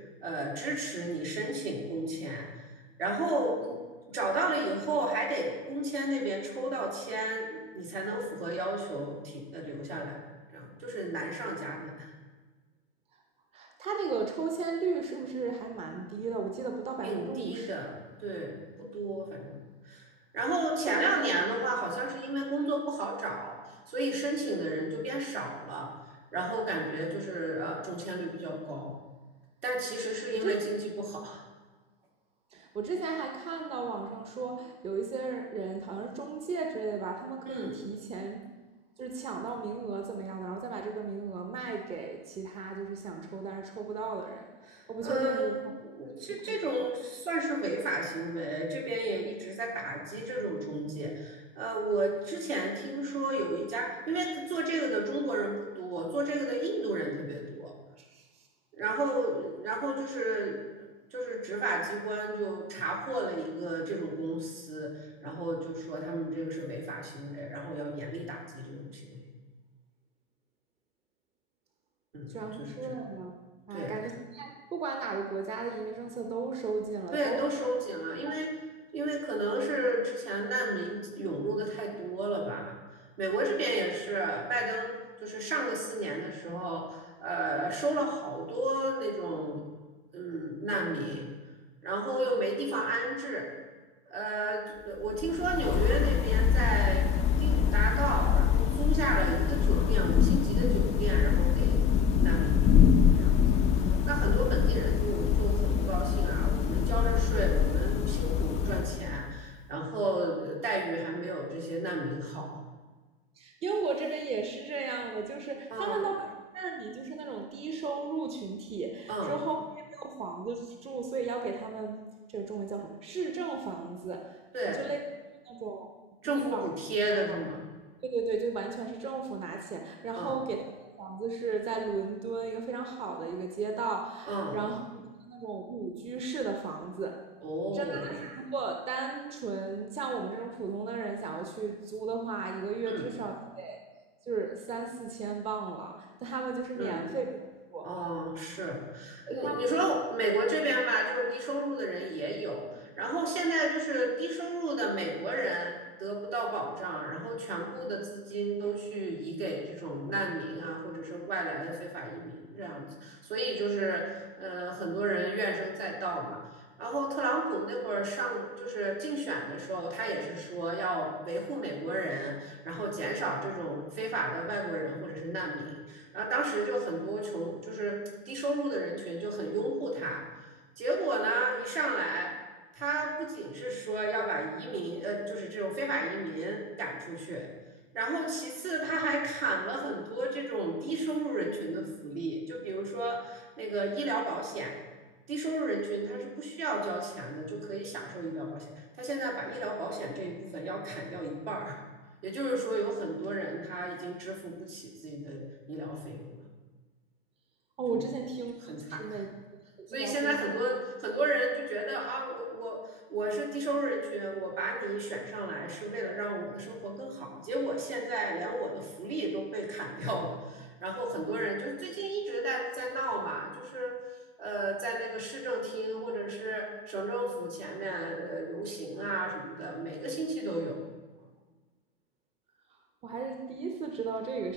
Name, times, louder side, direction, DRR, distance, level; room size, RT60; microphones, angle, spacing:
voice 1, 0.2-2.5 3.0-3.8 4.1-10.2 10.5-12.1 17.0-23.6 23.9-25.9 26.3-28.9 29.6-31.4 37.5-37.7 44.7-57.7 58.7-69.2 72.1-72.7 73.7-74.0 77.1-78.6 78.9-82.8 83.2-89.6 90.1-91.3 91.8-93.5 94.1-97.0 97.4-101.8 102.2-103.5 103.8-112.6 115.7-116.1 119.1-119.3 124.5-124.8 126.2-127.6 130.2-130.3 134.3-134.6 137.4-138.1 142.9-143.1 146.8-147.0 147.8-166.4 166.8-178.0 178.3-180.2 180.8-182.3 182.7-187.5 187.9-194.7 195.3-201.8 202.2-206.3 207.9-208.1 208.7-209.2 209.9-223.9 224.4-230.8, right 2 dB, 75° right, -1 dB, 2.3 m, -33 dB
voice 2, 13.5-17.7 20.8-21.1 30.3-30.7 32.5-38.5 39.0-44.5 44.9-45.7 46.2-46.6 58.0-58.2 72.3-73.3 73.7-77.4 78.3-78.4 113.4-119.6 119.9-122.0 122.3-125.0 125.5-125.9 126.2-126.7 127.3-127.4 128.0-137.2 137.7-143.8 144.2-147.3 147.7-147.9 149.3-149.6 207.8-209.3 209.8-210.4 233.0-234.5, right 4 dB, 20° right, 4 dB, 0.7 m, -35 dB
Thunder / Rain, 95.1-109.4, left 8 dB, 25° left, 0.4 m, -25 dB
12.0 x 4.4 x 3.9 m, 1.2 s
hypercardioid pair, 100°, 30 cm